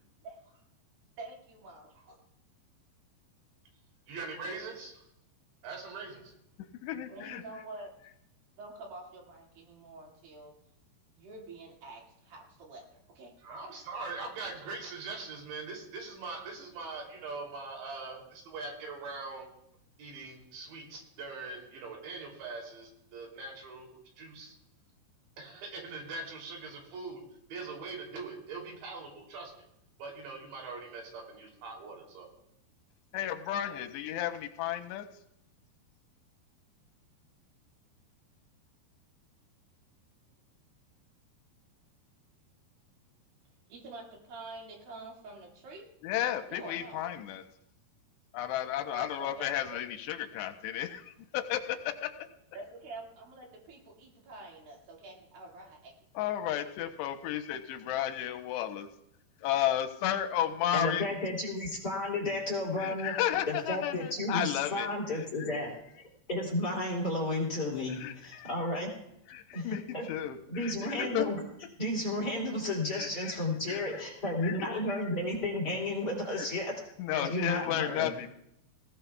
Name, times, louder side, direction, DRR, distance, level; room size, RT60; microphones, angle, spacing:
voice 1, 1.2-2.3 7.1-7.9 8.6-10.5 11.2-13.3 43.7-45.9 46.5-47.1 48.9-49.8 52.5-55.9, right 2 dB, 60° right, -1 dB, 3.8 m, -47 dB
voice 2, 4.1-5.0 5.6-6.3 13.4-19.5 20.0-23.9 24.2-24.6 25.4-27.2 27.5-29.5 30.0-32.3, right 3 dB, 90° right, 0 dB, 5.3 m, -42 dB
voice 3, 6.8-7.4 33.1-35.1 46.0-47.4 48.3-52.1 56.2-58.9 59.4-61.1 62.8-64.9 68.0-68.5 69.3-70.7 71.0-71.2 72.9-73.4 73.7-74.0 74.4-74.6 74.9-75.0 77.0-78.3, left 11 dB, 90° left, 7 dB, 2.9 m, -33 dB
voice 4, 60.7-63.1 63.4-65.7 66.3-68.9 69.5-70.1 70.5-71.4 71.8-76.7 77.1-78.1, left 1 dB, 25° left, -2 dB, 2.8 m, -32 dB
19.5 x 16.0 x 2.3 m, 0.80 s
omnidirectional pair, 5.0 m